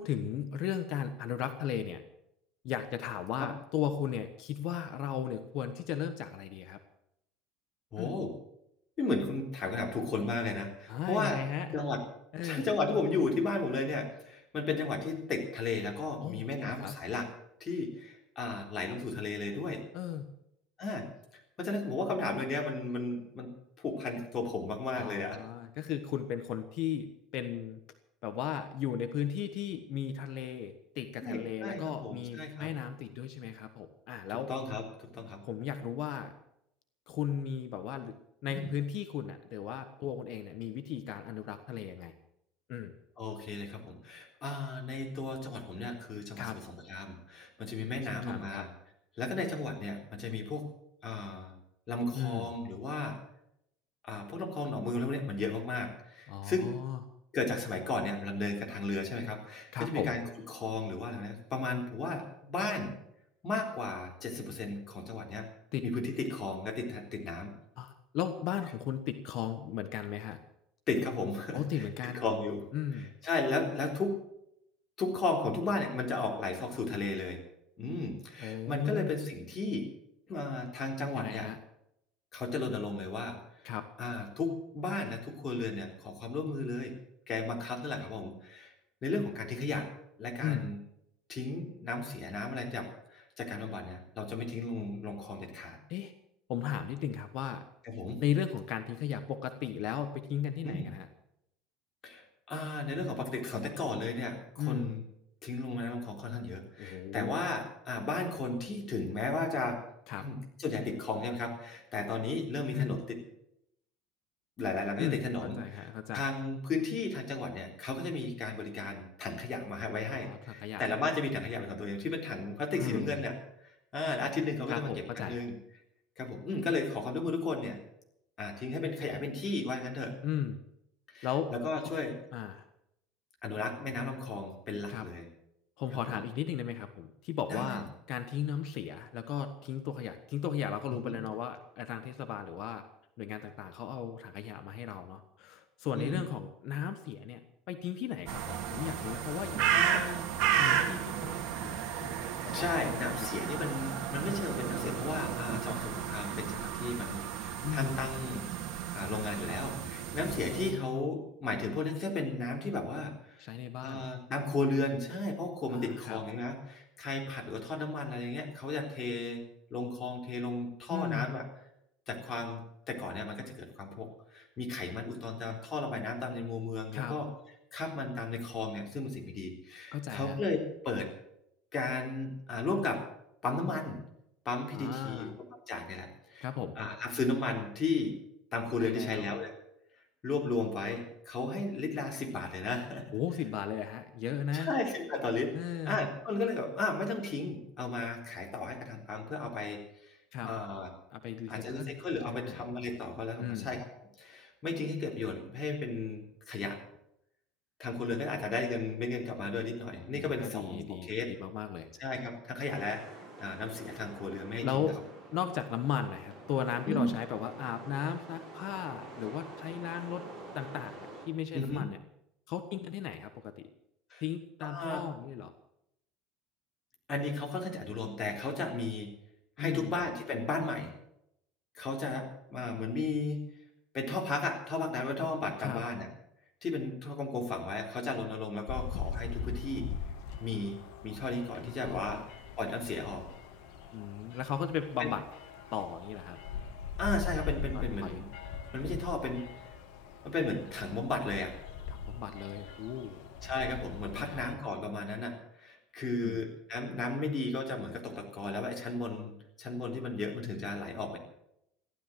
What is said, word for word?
ถึงเรื่องการอนุรักษ์ทะเลเนี่ยอยากจะถามว่าครับตัวคุณเนี่ยคิดว่าเราเนี่ยควรที่จะเริ่มจากอะไรดีอะครับโอ้อืมนี่เหมือนคุณถามคำถามถูกคนมากเลยนะอาเพราะว่ายังไงครับจังหวัด เออ จังหวัดที่ผมอยู่ที่บ้านผมเลยเนี่ยมันเป็นจังหวัดที่ติดทะเลแล้วก็อ๋อมีแม่น้ำครับสายหลักที่อ่าไหลลงสู่ทะเลเลยด้วยเอออาเพราะฉะนั้นผมว่าคำถามเรื่องเนี้ยมันมันมันผูกพันกับตัวผมมากอ๋อๆเลยอะก็คือคุณเป็นคนที่เป็นแบบว่าอยู่ในพื้นที่ที่มีทะเลติดกับใช่ทะเลใช่แล้วก็ครับผมมีใช่ครับแม่น้ำติดด้วยใช่ไหมครับผมอาแล้วถูกต้องครับถูกต้องครับผมอยากรู้ว่าคุณมีแบบว่าหรือในอืม พื้นที่คุณน่ะหรือว่าตัวคุณเองเนี่ยมีวิธีการอนุรักษ์ทะเลยังไงอืมโอเคเลยครับผมอ่าในตัวจังหวัดผมเนี่ยคือจังหวัดสมุทรสครับงครามมันจะมีแม่สงคน้ำลงมารามครับแล้วก็ในจังหวัดเนี่ยมันจะมีพวกอ่าลำคลอืมองหรือว่าอ่าพวกลำคลองหนองบึงอะไรพวกเนี้ยมันเยอะมากอ๋ๆซึ่งอเกิดจากสมัยก่อนเนี่ยเราเดินกันทางเรือใช่ไหมครับก็จะมีครับผมการขุดคลองหรือว่าอะไรนะประมาณผมว่าบ้านมากกว่าเจ็ดสิบเปอร์เซ็นต์ของจังหวัดเนี้ยติดมีพื้นที่ติดคลองและติดทติดน้ำอาแล้วบ้านของคุณติดคลองเหมือนกันไหมครับติดครับผม อ๋อติดเหมือน ติกันดคลองอยู่อืมใช่แล้วแล้วทุกทุกคลองของทุกบ้านเนี่ยมันจะออกไหลออกสู่ทะเลเลยอืมอ๋มันก็เลยเป็นอสิ่งที่อ่าทางจังหวัดเนี่ยยังไงครับเขาจะรณรงค์เลยว่าครับอ่าทุกบ้านและทุกครัวเรือนเนี่ยขอความร่วมมือเลยแกบังคับนั่นแหละครับผมในเรื่องของการทิ้งขยะและการอืมทิ้งน้ำเสียน้ำอะไรจากจากการบำบัดเนี่ยเราจะไม่ทิ้งลงลงคลองเด็ดขาดเอ๊ะผมถามนิดหนึ่งครับว่าครับผมในเรื่องของการทิ้งขยะปกติแล้วไปทิ้งกันที่ไหนอืม กันครับอาในเรื่องของปกติสแต่ก่อนเลยเนี่ยคนอืมทิ้งลงแม่น้ำลำคลองค่อนข้างเยอะโอ้โฮแต่ว่าอ่าบ้านคนที่ถึงแม้ว่าจะครับอืมส่วนใหญ่ติดคลองใช่ไหมครับแต่ตอนนี้เริ่มมีอืมถนนติดหลายๆหลังก็อืมจะติดถนนเข้าใจครับเข้าใจทางพื้นที่ทางจังหวัดเนี่ยเขาก็จะมีการบริการถังขยะมาให้ไว้ให้อ๋อถังขยะแต่ละบ้านจะมีถังขยะเป็นของตัวเองที่เป็นถังพลาสติกสีอืมน้ำเงินเนี่ยอาแล้วอาทิตย์หนึ่งเขาครับก็จะมาเก็บผมเข้าใจครั้งหนึ่งครับผมอืมก็เลยขอความร่วมมือทุกคนเนี่ยอ่าทิ้งให้เป็นขยะให้เป็นที่ว่างั้นเถอะอืมแล้วแล้วก็ช่วย อาอนุรักษ์แม่น้ำลำคลองเป็นหลัครับ กเลยผมขอถามครับผมอีกนิดหนึ่งได้ไหมครับผมที่บอกว่าได้ๆการทิ้งน้ำเสียแล้วก็ทิ้งตัวขยะทิ้งตัวขยะเราก็รู้ไปอืมแล้วเนาะว่าไอ้ทางเทศบาลหรือว่าหน่วยงานต่างๆเขาเอาถังขยะมาให้เราเนาะส่วนในอืมเรื่องของน้ำเสียเนี่ยไปทิ้งที่ไหนครับผมผมอยากรู้เพราะว่าอย่างที่บ้านมีที่ใช่น้ำเสียนี่มันมันไม่เชิงเป็นน้ำเสียเพราะว่าอ่าจังหวัดสมุทรสงครามเป็นจังหวัดที่มันอืมท่านตั้งอ่าโรงงานอยู่แล้วน้ำเสียที่เขาหมายถึงพวกนั้นก็จะเป็นน้ำที่แบบว่าใช้ในบ้านอ่าตามครัวเรือนใช่เพราะครัวมันอาติดคครับลองอย่างงี้นะใครผัดหรือว่าทอดน้ำมันอะไรอย่างเงี้ยเขาจะเทลงคลองเทลงท่ออืมน้ำอะจากความแต่ก่อนเนี่ยมันก็จะเกิดความพวกมีไขมันอุดตันตามท่อระบายน้ำตามในมัวเมืองแล้วก็ครับคราบมันตามในคลองเนี่ยซึ่งเป็นสิ่งไม่ดี เข้าใจครับเขาก็เลยเปิดการอ่าร่วมกับปั๊มน้ำมันปั๊ม พี ที ที หรืออาว่าบางจากเนี่ยแหละครับผมอ่ารับซื้อน้ำมันที่ตามครัวเรือนที่ใช้ใช้แล้วแล้วเนี่ยรวบรวมไว้เขาให้ลิตรละสิบบาทเลยนะ โอ้โฮสิบบาทเลยเหรอครับเยอะนะใช่สิบบาทต่อลิตรเอออามันก็เลยแบบอาไม่ต้องทิ้งเอามาขายต่อให้กับทางปั๊มเพื่อเอาไปครับเอ่อเอาไปรีอาจจะไซรีไซเคิลหรือเอาไปทำอะไรต่อก็แล้วอืมใช่ครับไม่ทิ้งให้เกิดประโยชน์ให้เป็นขยะทางครัวเรือนก็อาจจะได้เงินเม็ดเงินกลับมาด้วยนิดหน่อยนี่ก็เป็นก็ดีสองสองดีเคสดีมากๆเลย ใช่ครับทั้งขยะและอ่าน้ำเสียทางครัวเรือนไม่ให้แล้วทิ้งนะครับนอกจากน้ำมันน่ะครับตัวน้ำที่เราใช้อืมแบบว่าอาบน้ำซักผ้าหรือว่าใช้ล้างรถต่างๆอะที่ไม่ใช่อือฮึน้ำมันเนี่ยเขาทิ้งกันที่ไหนครับปกติทิ้งตามท่ออ่า อย่างงี้เหรออันนี้เขาค่อนข้างจะอนุโลมแต่เขาจะมีให้อืมทุกบ้านที่เป็นบ้านใหม่เขาจะอ่าเหมือนมีเป็นท่อพักอะท่อพักน้ำไว้ท่อบำบัดครับตามบ้านอะที่เป็นท่อกลมๆฝังไว้เขาจะรณรงค์แล้วก็ขอให้ทุกพื้นที่มีมีท่อนี้ก่อนที่จะแบบว่าปล่อยน้ำเสียออกอืมแล้วเขาก็จะไปเป็นบำบัดต่ออย่างงี้เหรอครับอาใช่ครับเป็นเป็นเป็นเหมือนบำบัดปล่อยมันไม่ใช่ท่อเป็นมันเป็นเหมือนถังบำบัดเลยอะ ถังบำบัดเลยโอ้โฮใช่ครับผมเหมือนพักน้ำก่อนประมาณนั้นน่ะคืออืมน้ำน้ำไม่ดีก็จะเหมือนกับตกตะกอนแล้วไอ้ชั้นบนชั้นบนที่มันเยอะมันถึงจะไหลออกไป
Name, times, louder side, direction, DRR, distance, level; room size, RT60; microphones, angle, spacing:
voice 1, 0.0-2.0 2.6-6.8 8.0-8.1 10.9-11.7 12.3-12.7 16.2-16.9 19.9-20.3 25.0-27.1 27.3-27.8 28.2-34.5 35.4-36.3 37.1-38.1 38.4-42.1 42.7-42.9 46.4-46.6 48.2-48.6 52.1-52.5 56.3-57.0 59.7-60.1 65.7-65.8 67.8-70.4 71.5-72.3 72.7-73.1 78.4-79.1 81.2-81.6 83.6-83.8 90.4-90.7 95.9-96.1 96.5-97.6 98.2-101.1 104.6-104.9 106.8-107.3 110.1-110.2 112.7-113.0 115.0-116.2 120.0-120.9 122.8-123.2 124.7-125.4 130.2-130.6 131.2-131.5 131.8-131.9 132.3-132.6 134.9-135.0 135.8-142.8 143.2-147.4 147.7-150.0 150.6-153.5 157.6-158.0 160.3-161.1 163.4-164.1 165.7-166.2 170.9-171.3 176.9-177.1 179.9-180.4 184.7-185.3 186.4-186.7 188.8-189.3 193.1-194.7 195.5-196.0 200.3-200.5 201.1-201.9 202.3-202.6 203.4-203.8 210.1-211.9 214.6-215.0 215.3-220.2 220.5-222.0 222.5-223.3 224.2-225.5 229.6-229.9 235.6-235.8 241.6-242.2 243.9-245.2 245.7-246.4 247.7-248.2 251.9-253.2 254.1-254.4 256.2-256.4, left 10 dB, 60° left, 9 dB, 1.3 m, -36 dB
voice 2, 7.9-8.3 9.0-11.4 11.7-12.0 12.4-17.3 17.6-19.8 20.8-21.1 21.6-23.5 23.8-25.4 31.2-32.7 34.5-35.4 38.5-38.7 43.2-48.7 49.2-50.7 51.0-51.5 51.9-53.2 54.0-56.7 57.3-62.9 63.4-65.5 65.8-67.6 70.9-72.6 72.9-74.2 75.0-77.4 77.8-79.9 80.3-81.5 82.3-83.4 83.6-83.7 84.0-86.9 87.3-88.7 89.0-89.9 90.2-90.8 91.3-95.8 97.8-98.2 100.6-100.9 102.0-105.0 105.4-109.8 110.2-113.2 114.6-115.9 116.1-123.4 123.9-124.9 125.2-125.5 126.2-127.8 128.4-130.1 131.1-132.2 133.4-135.3 136.1-136.2 137.5-137.8 141.1-141.2 145.9-146.2 149.0-149.2 149.7-150.2 152.5-158.5 158.9-163.5 163.8-169.4 169.7-171.4 172.1-172.6 172.9-177.3 177.7-181.1 181.7-183.0 183.4-184.0 184.5-186.5 186.8-188.2 188.5-189.5 190.2-193.1 194.5-195.6 195.9-199.8 200.1-200.2 200.4-200.9 201.5-203.9 204.2-206.8 207.8-211.3 212.0-214.9 216.9-217.1 221.5-221.9 224.1-224.2 224.6-225.0 227.1-229.1 229.6-230.9 231.7-233.4 233.9-236.1 236.6-239.9 240.4-242.2 242.6-243.3 245.0-245.1 247.0-248.3 248.7-249.5 250.2-251.5 253.4-261.2, left 3 dB, 30° left, 1 dB, 3.8 m, -35 dB
sound 1, 148.3-160.7, right 9 dB, 65° right, 2.4 m, -33 dB
sound 2, 212.7-221.3, right 2 dB, 15° right, 7.1 m, -48 dB
sound 3, 238.7-254.5, left 7 dB, 80° left, 1.5 m, -40 dB
15.5 x 12.5 x 7.6 m, 0.78 s
cardioid pair, 150°, 0 cm